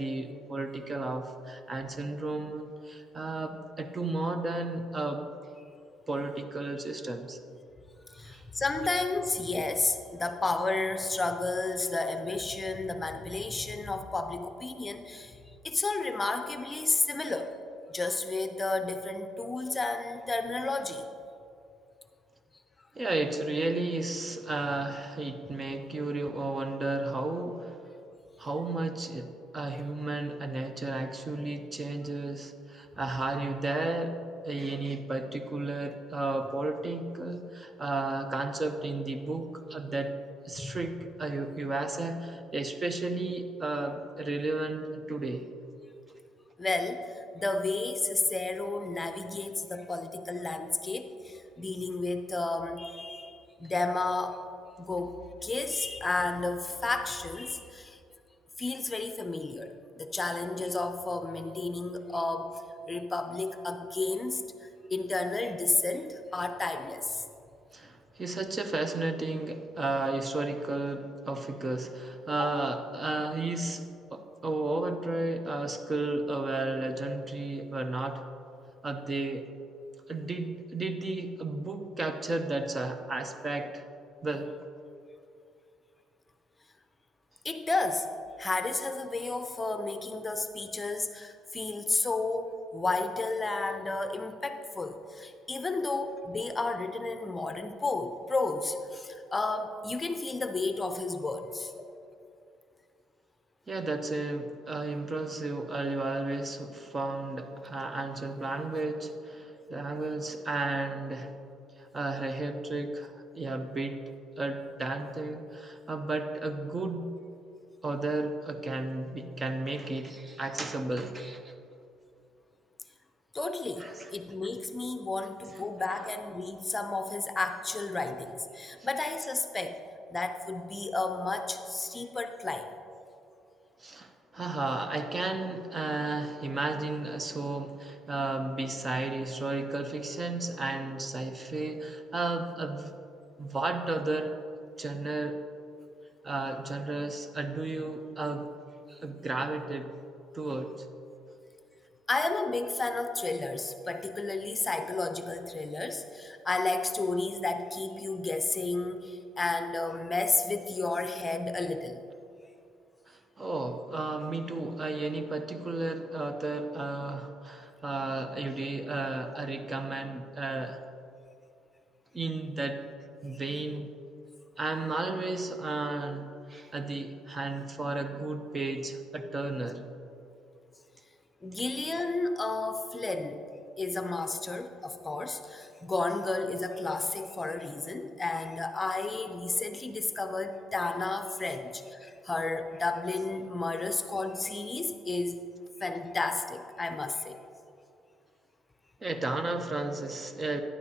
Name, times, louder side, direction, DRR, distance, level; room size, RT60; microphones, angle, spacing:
voice 1, 0.0-5.3 6.1-7.4 8.2-8.4 22.9-27.8 28.4-34.2 34.4-40.1 40.4-45.5 67.7-78.2 78.8-79.4 80.1-83.8 84.2-84.5 103.7-111.3 111.8-114.0 114.4-117.1 117.8-121.5 123.8-124.1 125.9-126.1 128.8-128.9 133.8-142.9 143.4-144.3 144.8-145.4 146.2-148.5 148.9-149.9 150.3-150.9 163.1-170.8 172.1-172.8 173.2-173.9 174.6-179.8 199.0-200.6, right 2 dB, 30° right, 8 dB, 0.7 m, -33 dB
voice 2, 8.1-15.4 15.6-17.6 17.9-21.0 40.6-40.8 46.6-53.3 53.6-54.4 54.8-55.1 55.4-58.0 58.6-62.5 62.9-67.2 72.4-72.6 87.4-88.1 88.4-101.7 123.3-129.8 130.1-132.7 152.1-162.0 181.4-183.4 183.8-195.4 195.8-197.4, left 3 dB, 20° left, 7 dB, 0.7 m, -32 dB
12.0 x 11.0 x 2.9 m, 2.5 s
supercardioid pair, 80°, 0 cm